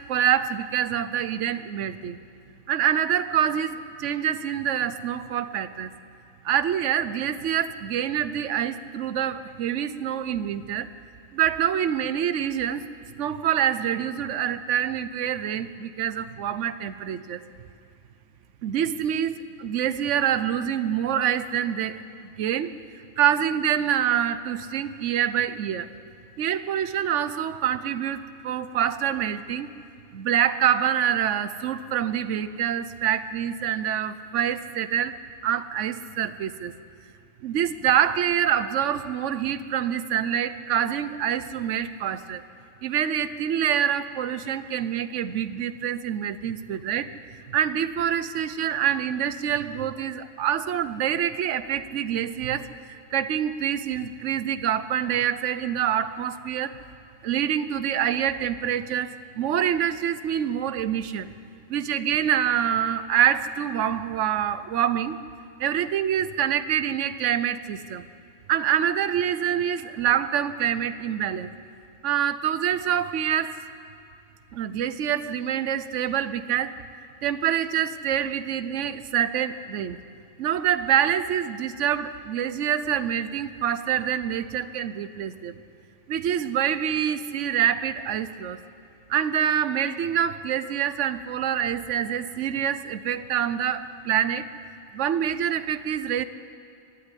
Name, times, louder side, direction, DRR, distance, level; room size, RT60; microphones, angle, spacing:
voice 1, 0.1-2.2 2.7-5.9 6.4-10.9 11.3-12.8 13.2-17.4 18.6-22.7 23.2-25.9 26.4-29.7 30.1-36.7 37.4-42.4 42.8-47.1 47.5-56.7 57.2-61.3 61.7-65.2 65.6-68.0 68.5-71.5 72.0-73.6 74.5-76.8 77.2-80.0 80.4-85.5 86.1-88.6 89.1-94.5 94.9-96.2, right 9 dB, 60° right, 13 dB, 1.0 m, -26 dB
24.0 x 12.5 x 9.9 m, 2.5 s
omnidirectional pair, 1.6 m